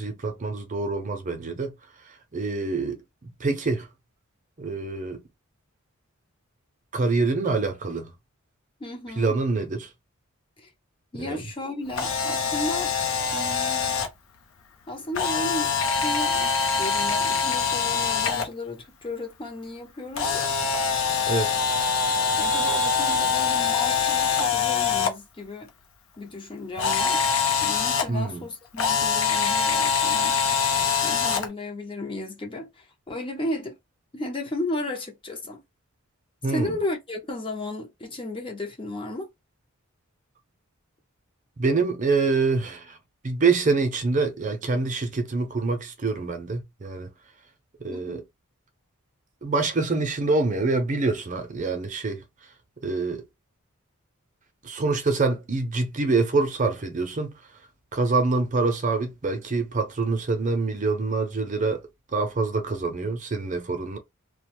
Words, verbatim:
yıpratmanız doğru olmaz bence de. Ee, peki e, kariyerinle alakalı Hı hı. planın nedir? Ya Yani şöyle aslında eee, aslında böyle şey yapmak istiyorum ya. İki nokta yabancılara Türkçe öğretmenliği yapıyoruz ya. evet. Acaba bu konuda böyle maaş çalışabilir miyiz gibi bir düşüncem var. Hani mesela Hmm. sosyal medyalarla ilgili versiyon hani hazırlayabilir miyiz gibi. Öyle bir hedef, hedefim var açıkçası. Senin Hmm. böyle yakın zaman için bir hedefin var mı? Benim e, bir beş sene içinde yani kendi şirketimi kurmak istiyorum ben de. Yani e, Hı hı. başkasının işinde olmuyor. Ya biliyorsun ha, yani şey e, sonuçta sen iyi- ciddi bir efor sarf ediyorsun. Kazandığın para sabit. Belki patronu senden milyonlarca lira daha fazla kazanıyor senin eforunla.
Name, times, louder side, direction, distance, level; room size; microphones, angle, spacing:
voice 1, 0.0-1.7 2.1-3.9 4.6-5.2 6.9-8.1 9.2-9.9 11.2-11.4 21.3-21.6 28.1-28.5 36.4-36.8 41.6-43.0 43.2-47.1 47.8-48.2 49.4-52.2 52.8-53.2 54.6-57.3 57.9-61.8 62.1-64.0, right 3 dB, 35° right, 0.6 m, -26 dB
voice 2, 8.8-9.4 10.6-10.7 11.1-12.9 13.3-14.0 14.9-20.5 22.4-25.7 26.2-27.3 27.6-30.4 31.0-33.8 34.1-35.6 36.5-39.3 47.9-48.3, left 1 dB, 25° left, 0.6 m, -34 dB
Camera, 11.9-14.1 15.1-18.4 20.1-25.1 26.8-28.0 28.8-31.5, left 6 dB, 70° left, 0.7 m, -24 dB
2.4 x 2.2 x 2.9 m
head